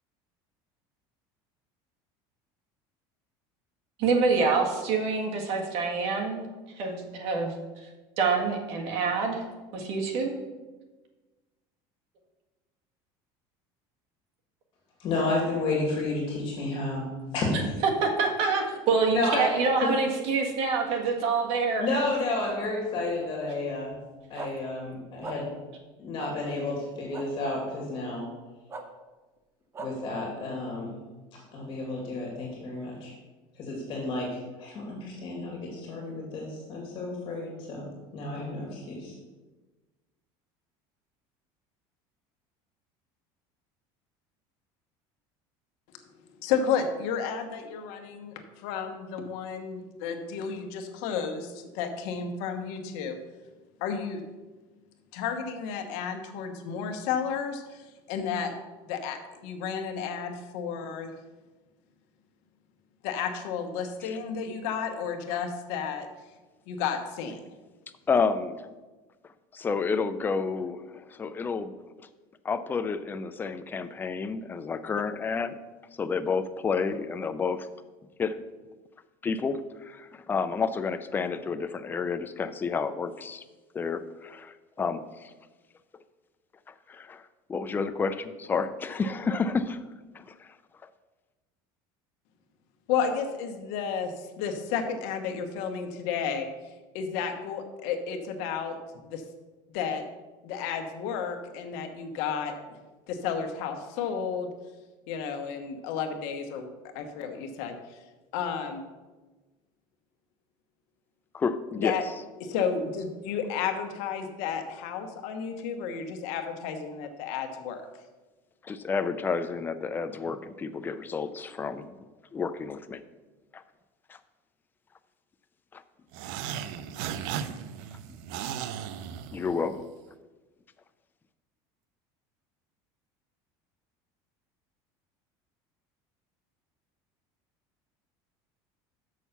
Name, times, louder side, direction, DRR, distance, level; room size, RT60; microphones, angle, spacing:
voice 1, 4.0-6.4 6.8-7.5 8.2-9.4 9.7-10.3 18.0-21.8, right 4 dB, 60° right, 1 dB, 1.7 m, -26 dB
voice 2, 15.0-17.7 19.1-19.9 21.8-24.0 24.3-25.5 26.0-28.3 29.8-31.0 31.3-33.1 33.6-37.9 38.1-39.1, left 2 dB, 35° left, -1 dB, 2.3 m, -31 dB
sound 1, 24.4-24.5 25.2-25.4 26.2-26.3 27.1-27.3 28.7-28.8 29.7-29.9, right 4 dB, 25° right, 0.7 m, -37 dB
voice 3, 46.4-53.2 53.8-54.2 55.1-58.5 58.8-61.1 63.0-66.1 66.7-67.5 92.9-96.5 96.9-99.2 99.7-100.0 100.4-102.6 103.1-104.5 105.1-108.0 108.3-108.9 111.7-112.0 112.4-117.8, left 6 dB, 75° left, 6 dB, 1.1 m, -32 dB
voice 4, 68.1-68.7 69.5-71.8 72.4-75.6 76.0-77.7 78.2-78.4 79.2-83.4 83.7-85.3 86.7-89.9 90.1-90.5 90.8-90.9 111.3-112.0 118.6-122.0 122.3-123.0 123.5-123.6 124.1-124.2 125.7-125.8 129.3-129.9, left 5 dB, 15° left, 11 dB, 0.4 m, -30 dB
sound 2, 126.1-129.8, right 9 dB, 75° right, 0.5 m, -36 dB
6.8 x 6.3 x 5.7 m, 1.2 s
cardioid pair, 145°, 11 cm